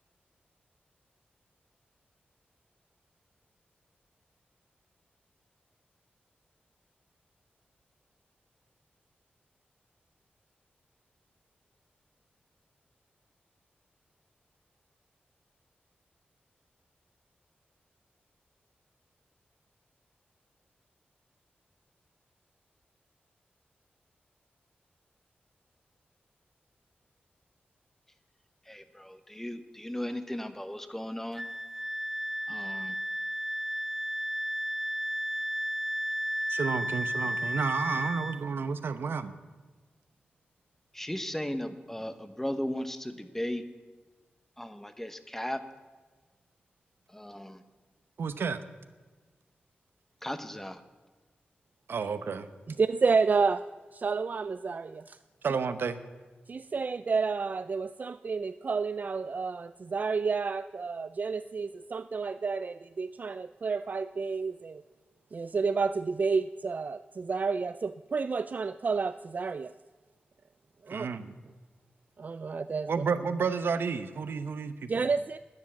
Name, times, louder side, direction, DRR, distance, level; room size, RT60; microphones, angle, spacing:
voice 1, 28.6-31.4 32.5-33.0 40.9-43.6 44.6-45.6 47.1-47.6 50.2-50.8, left 1 dB, 10° left, 10 dB, 1.0 m, -36 dB
Wind instrument woodwind instrument, 31.4-38.4, equal, 10° right, 0.6 m, -33 dB
voice 2, 36.5-39.3 48.2-48.6 51.9-52.5 55.4-56.0 70.9-71.3 72.9-75.1, right 5 dB, 80° right, 11 dB, 0.8 m, -31 dB
voice 3, 52.8-53.6 53.9-55.2 56.5-64.8 65.3-69.7 70.8-71.1 72.2-72.9 74.9-75.4, right 4 dB, 45° right, 12 dB, 0.3 m, -30 dB
12.0 x 9.9 x 7.3 m, 1.3 s
cardioid pair, 70°, 4 cm